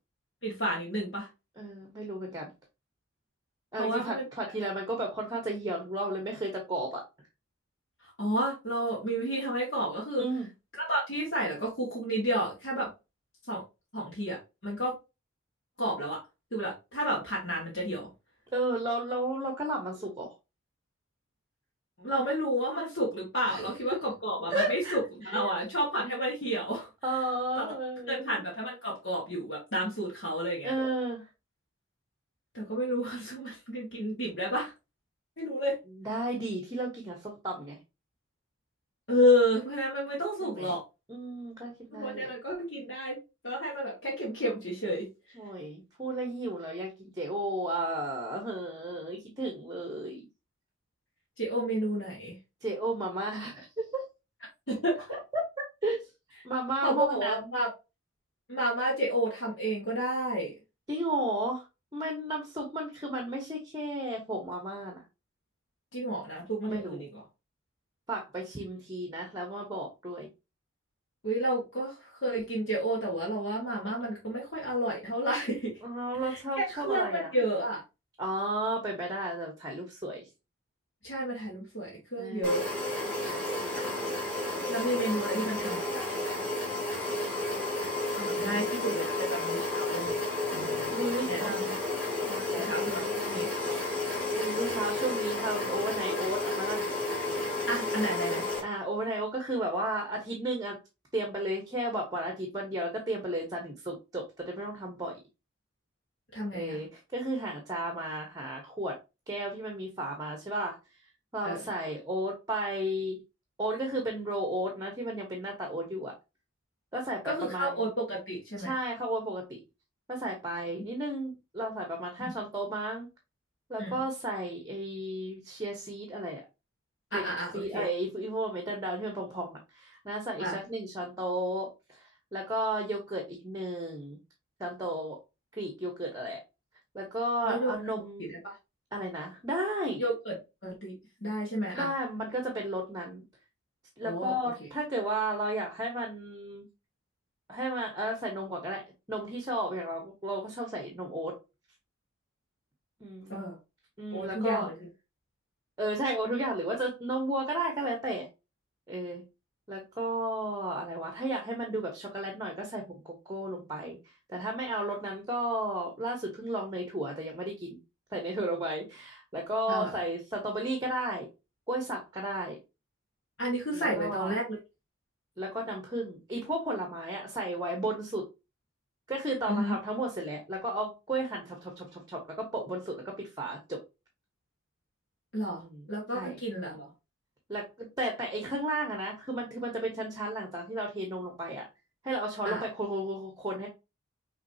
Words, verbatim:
ปิดฝานิดนึงปะเออไม่รู้เหมือนกันเพราะว่าผัดผัดทีไรมันก็แบบค่อนข้างจะเหี่ยวทุกรอบเลยไม่เคยจะกรอบอ่ะอ๋อเรามีวิธีทำให้กรอบก็คือก็ตอนที่ใส่แล้วก็คลุกๆนิดเดียวแค่แบบสองสองทีอ่ะมันก็กรอบแล้วอ่ะคือแบบถ้าแบบผัดนานมันจะเหี่ยวเออแล้วแล้วเราก็หลับมันสุกเหรอเราไม่รู้ว่ามันสุกหรือเปล่าเราคิดว่ากรอบๆอ่ะมันไม่สุกเราอ่ะชอบผัดให้มันเหี่ยวเออเคยผัดแบบให้มันกรอบๆอยู่แบบตามสูตรเขาอะไรอย่างเงี้ยแต่ก็ไม่รู้ว่ามันกินดิบได้ปะไม่รู้เลยได้ดีที่เรากินกับส้มตำไงเออเพราะฉะนั้นมันไม่ต้องสุกหรอกอืมก็คิดได้เพราะฉะนั้นก็กินได้ก็ให้มันแบบแค่เค็มๆเฉยๆโอ้ยพูดแล้วหิวแล้วอยากกินเจโออ่ะเฮ้ยคิดถึงเลยเจโอเมนูไหนเจโอมาม่ามาม่าเขาบอกว่ามามาม่าเจโอทำเองก็ได้จริงเหรอมันน้ำซุปมันคือมันไม่ใช่แค่ผงมาม่านะจริงเหรอน้ำซุปมันไม่รู้ดีกว่าฝากไปชิมทีนะแล้วมาบอกด้วยอุ้ยเราก็เคยกินเจโอแต่ว่าเราว่ามาม่ามันก็ไม่ค่อยอร่อยเท่าไหร่อ๋อเราชอบชอบอะไรมันเยอะอ่ะอ๋อไปไปได้แต่ถ่ายรูปสวยใช่มาถ่ายรูปสวยเครื่องเยอะแล้วมีเมนูอะไรที่มันทำง่ายที่สุดเลยเป็นแบบนี้ค่ะนี่แนะนำแนะนำนี่ลูกค้าช่วงนี้ทำโอเวอร์ไนท์โอ๊ตนะคะอ่ะอันไหนไหนอ่าโอเวอร์ไนท์โอ๊ตก็คือแบบว่าอาทิตย์หนึ่งอ่ะเตรียมไปเลยแค่แบบวันอาทิตย์วันเดียวแล้วก็เตรียมไปเลยจันทร์ถึงศุกร์จบจะได้ไม่ต้องทำบ่อยทำไงก็คือหาจามาหาขวดแก้วที่มันมีฝามาใช่ป่ะเราใส่โอ๊ตไปโอ๊ตก็คือเป็นโรโอ๊ตนะที่มันยังเป็นหน้าตาโอ๊ตอยู่อ่ะก็ใส่ไปประมาณโอ๊ตปกติใช่ไหมใช่ข้าวโอ๊ตปกติก็ใส่ไปนิดนึงเราใส่ประมาณห้าช้อนโต๊ะมั้งแล้วก็ใส่ไอเชียร์ซีดอะไรอ่ะไอซีไออีพวกเม็ดดำๆที่มันพองๆอ่ะนะใส่อีกสักหนึ่งช้อนโต๊ะแล้วก็โยเกิร์ตอีกหนึ่งช้อนโต๊ะกรีกโยเกิร์ตอะไรแล้วก็เอานมได้ปะอะไรนะได้โยเกิร์ตปกติได้ใช่ไหมได้มันก็จะเป็นรสนั้นแล้วก็ถ้าเกิดว่าเราอยากให้มันให้มันเออใส่นมก่อนก็ได้นมที่ชอบอย่างเราเราก็ชอบใส่นมโอ๊ตอืมเออโอ้แล้วก็เออใช่โอ๊ตทุกอย่างหรือว่าจะนมวัวก็ได้ก็แล้วแต่เออแล้วก็อะไรวะถ้าอยากให้มันดูแบบช็อกโกแลตหน่อยก็ใส่ผงโกโก้ลงไปแต่ถ้าไม่เอารสนั้นก็ล่าสุดเพิ่งลองเนยถั่วแต่ยังไม่ได้กินใส่เนยถั่วลงไปแล้วก็ใส่สตรอเบอรี่ก็ได้กล้วยสับก็ได้อันนี้คือใส่ไว้ตอนแรกเลยแล้วก็น้ำผึ้งอีพวกผลไม้อะใส่ไว้บนสุดก็คือตอนเราทำทั้งหมดเสร็จแล้วแล้วก็เอากล้วยหั่นช็อปๆๆๆแล้วก็โปะบนสุดแล้วก็ปิดฝาจบหรอแล้วก็กินเหรอแล้วแต่แต่ไอ้ข้างล่างอะนะคือมันคือมันจะเป็นชั้นๆหลังจากที่เราเทนมลงไปอะให้เราเอาช้อนลงไปคนๆๆๆให้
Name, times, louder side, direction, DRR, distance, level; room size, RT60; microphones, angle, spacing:
voice 1, 0.4-1.3 3.8-4.2 8.2-10.2 10.8-12.9 13.5-13.6 13.9-14.4 14.6-14.9 15.8-16.2 16.5-18.1 22.0-26.9 27.6-27.7 28.1-30.7 32.5-34.7 35.4-35.8 39.1-40.8 41.9-43.2 43.4-45.1 51.4-52.3 54.7-55.1 56.8-57.7 58.5-60.5 65.9-67.2 71.2-75.7 76.2-77.8 81.0-82.6 83.2-83.3 84.7-86.4 88.2-89.0 89.3-90.2 91.2-91.7 92.5-93.8 97.7-98.5 106.3-106.8 111.4-111.6 117.2-118.7 122.2-122.3 123.8-124.0 127.1-127.8 130.4-130.6 137.4-137.7 138.2-138.4 140.0-140.3 140.6-140.9 141.2-141.9 144.0-144.3 153.3-153.6 154.1-154.7 169.7-170.0 173.4-174.4 179.5-179.7 185.3-185.6 185.9-186.9 192.4-192.7, equal, 60° left, -4 dB, 1.7 m, -31 dB
voice 2, 1.6-2.5 3.7-7.0 10.2-10.5 18.5-20.3 23.5-23.6 24.5-25.0 25.2-25.5 27.0-28.3 30.6-31.3 36.0-37.8 40.4-40.8 41.1-42.3 45.3-50.3 52.6-54.0 55.1-55.4 55.8-56.0 56.4-57.3 60.9-61.6 61.9-65.0 66.7-67.0 68.1-70.3 75.8-77.3 78.2-80.3 82.2-82.6 83.2-83.9 85.2-85.8 88.4-88.7 89.0-89.3 90.9-93.1 94.3-96.9 98.6-100.8 101.1-105.1 106.5-109.0 109.3-110.8 111.3-113.2 113.6-116.1 116.9-117.9 118.6-119.6 120.1-123.1 123.7-126.4 127.1-127.2 127.5-134.2 134.6-135.2 135.5-136.4 136.9-138.3 138.9-140.0 141.7-143.2 144.0-146.7 147.5-151.4 153.0-153.4 154.0-154.7 155.8-158.3 158.9-159.2 159.7-164.0 164.3-167.8 168.1-171.3 171.7-172.6 173.7-174.3 175.4-178.2 179.1-183.8 185.6-186.4 187.5-191.6 192.0-193.7, right 1 dB, 20° right, 2 dB, 1.0 m, -34 dB
sound 1, 82.4-98.6, left 2 dB, 10° left, 2.2 m, -32 dB
5.9 x 3.2 x 2.7 m, 0.25 s
head